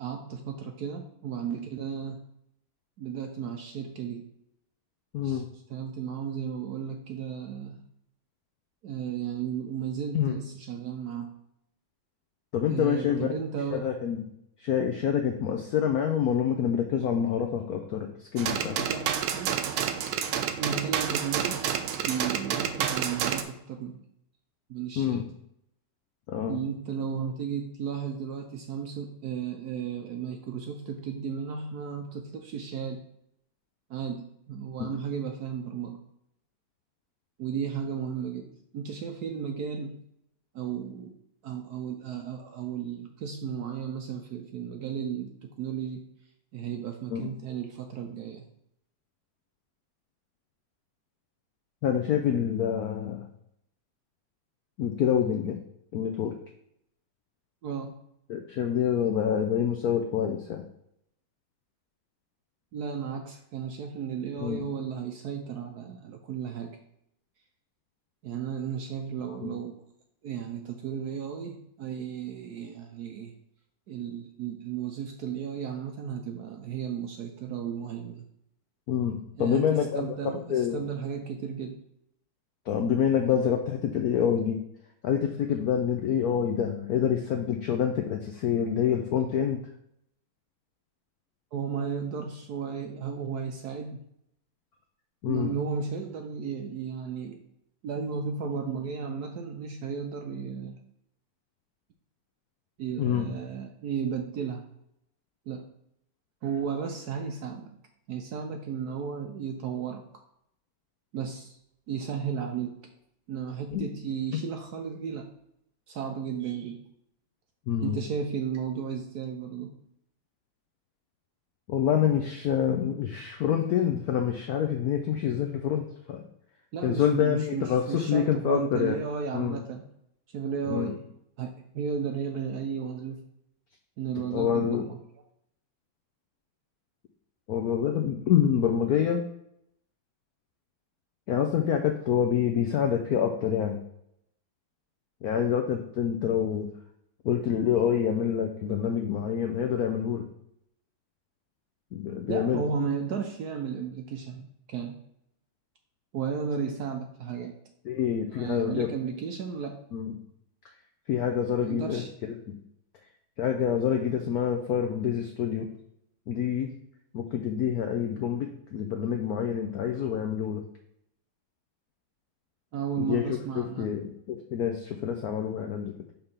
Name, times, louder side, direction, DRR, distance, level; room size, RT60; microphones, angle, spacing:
voice 1, 0.0-2.2 3.0-4.2 5.2-5.4 5.7-7.8 8.8-11.3 12.7-13.8 18.9-19.5 20.6-21.6 22.0-24.0 24.7-25.3 26.5-33.0 33.9-36.0 37.4-40.0 40.5-41.1 41.4-46.0 46.5-48.4 57.6-57.9 62.7-66.8 68.2-69.7 70.2-73.3 73.9-78.2 79.3-79.6 79.9-81.8 91.5-94.0 95.3-97.4 97.8-100.8 102.8-104.6 105.5-105.7 106.4-107.8 108.1-110.0 111.1-111.5 111.9-112.7 113.3-115.3 115.9-116.8 117.8-119.7 126.7-129.9 130.3-131.0 131.4-133.2 134.0-135.0 152.3-154.9 156.1-157.5 158.3-159.8 161.6-162.1 172.7-173.9, right 7 dB, 70° right, 4 dB, 0.9 m, -34 dB
voice 2, 5.1-5.5 10.1-10.4 12.5-13.3 13.7-14.3 14.6-18.9 25.0-25.3 26.3-26.6 34.8-34.9 47.1-47.3 51.8-53.2 54.8-55.6 55.9-56.3 58.3-60.6 64.4-64.6 69.4-69.6 78.9-80.8 82.7-84.6 85.0-89.6 95.2-95.5 103.0-103.3 113.7-113.9 117.7-118.0 121.7-126.2 126.8-129.0 129.3-129.6 130.7-130.9 134.2-134.9 137.5-139.2 141.3-143.8 145.2-146.7 147.2-150.3 151.9-152.6 157.8-158.9 159.9-160.2 161.1-162.6 163.4-165.7 166.3-166.7 167.1-170.6 173.0-175.9, left 8 dB, 80° left, 4 dB, 0.8 m, -27 dB
sound 1, 18.4-23.4, right 8 dB, 85° right, 1.4 m, -29 dB
5.8 x 3.4 x 5.6 m, 0.75 s
omnidirectional pair, 2.2 m